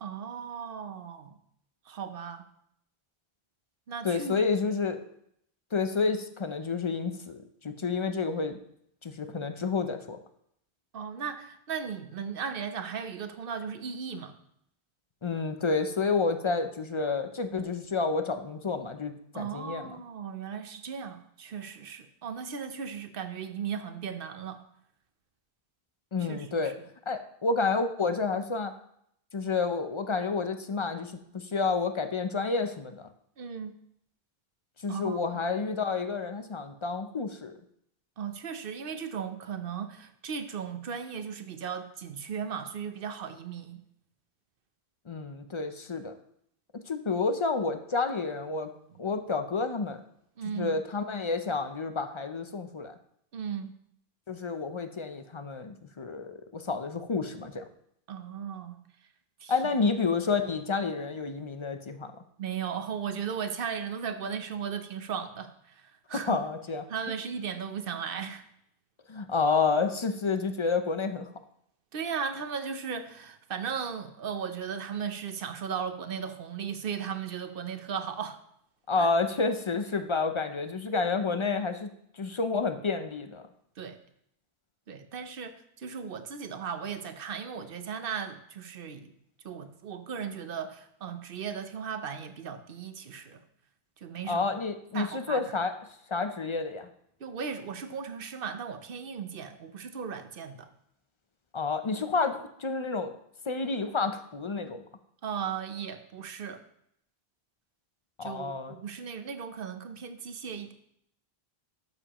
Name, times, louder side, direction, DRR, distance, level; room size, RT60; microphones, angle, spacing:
voice 1, 0.0-1.4 1.9-2.4 3.9-4.4 10.9-14.3 19.3-24.6 26.2-26.7 33.4-33.7 34.9-35.2 38.2-43.8 48.9-49.0 50.4-50.7 53.3-53.7 58.1-58.8 59.4-59.5 62.4-66.4 66.9-68.4 71.9-78.4 79.0-79.1 83.8-84.0 84.9-89.1 89.4-93.4 94.0-94.5 94.9-95.4 97.2-100.7 105.2-106.6 108.2-110.7, right 7 dB, 65° right, 8 dB, 0.9 m, -36 dB
voice 2, 4.0-5.0 5.7-8.6 9.0-10.2 15.2-20.0 26.1-26.7 27.1-28.7 29.3-33.1 34.8-37.5 45.1-46.1 46.7-48.7 49.0-50.0 50.5-52.9 54.3-57.6 59.5-62.1 66.1-66.8 69.1-71.3 78.9-81.9 82.1-83.4 94.3-95.7 96.1-96.9 101.5-103.1 103.5-104.8 108.2-108.8, left 4 dB, 40° left, 8 dB, 0.5 m, -30 dB
12.0 x 6.9 x 3.0 m, 0.72 s
omnidirectional pair, 1.0 m